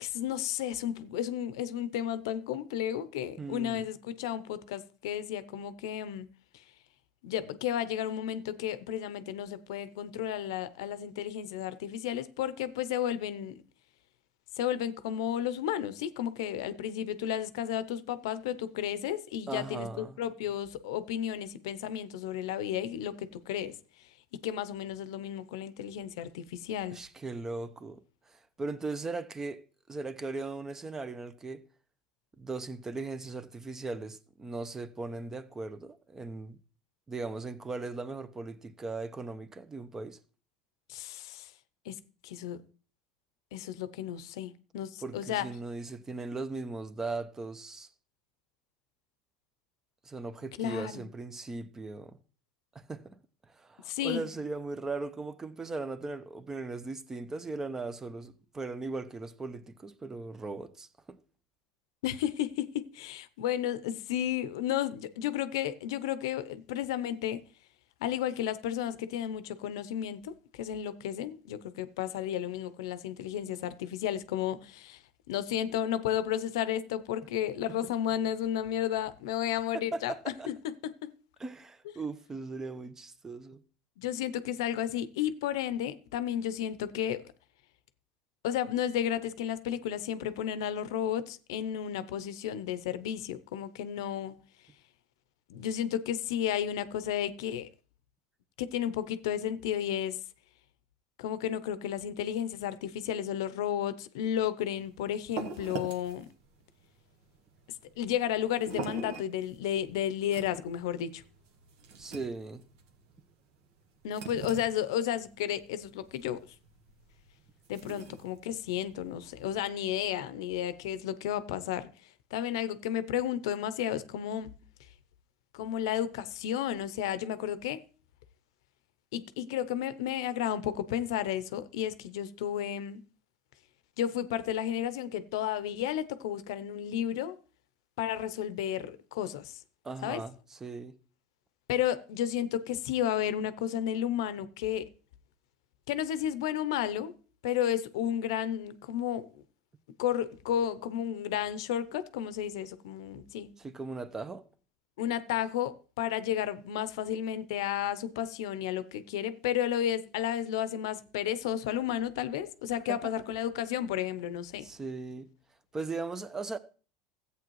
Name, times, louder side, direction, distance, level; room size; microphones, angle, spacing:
voice 1, 0.0-6.3 7.2-13.6 14.6-23.8 24.3-27.0 40.9-41.5 41.9-42.0 42.2-42.6 43.5-45.5 50.6-51.1 53.9-54.3 62.0-67.4 68.0-75.0 75.3-80.1 80.5-81.1 84.0-87.2 88.4-94.3 95.5-97.7 98.6-100.2 101.2-106.3 108.0-111.2 114.0-116.4 117.7-121.9 122.3-124.5 125.5-127.8 129.1-133.0 134.0-137.4 138.0-139.6 140.0-140.2 141.7-144.9 145.9-147.1 147.4-149.4 150.0-153.5 155.0-164.7, left 10 dB, 80° left, 0.7 m, -32 dB
voice 2, 3.4-3.9 19.5-20.2 26.9-28.0 28.3-29.6 29.9-31.6 32.3-36.6 37.1-40.2 45.0-47.9 50.0-52.2 52.7-53.2 53.5-61.2 79.7-80.5 81.4-83.6 112.0-112.6 139.8-141.0 153.6-154.4 162.9-163.1 164.6-165.3 165.7-166.6, right 3 dB, 20° right, 0.9 m, -38 dB
Brick pickup sound - tile counter, 104.6-119.6, right 5 dB, 70° right, 1.4 m, -45 dB
14.5 x 8.3 x 3.1 m
hypercardioid pair, 85°, 2 cm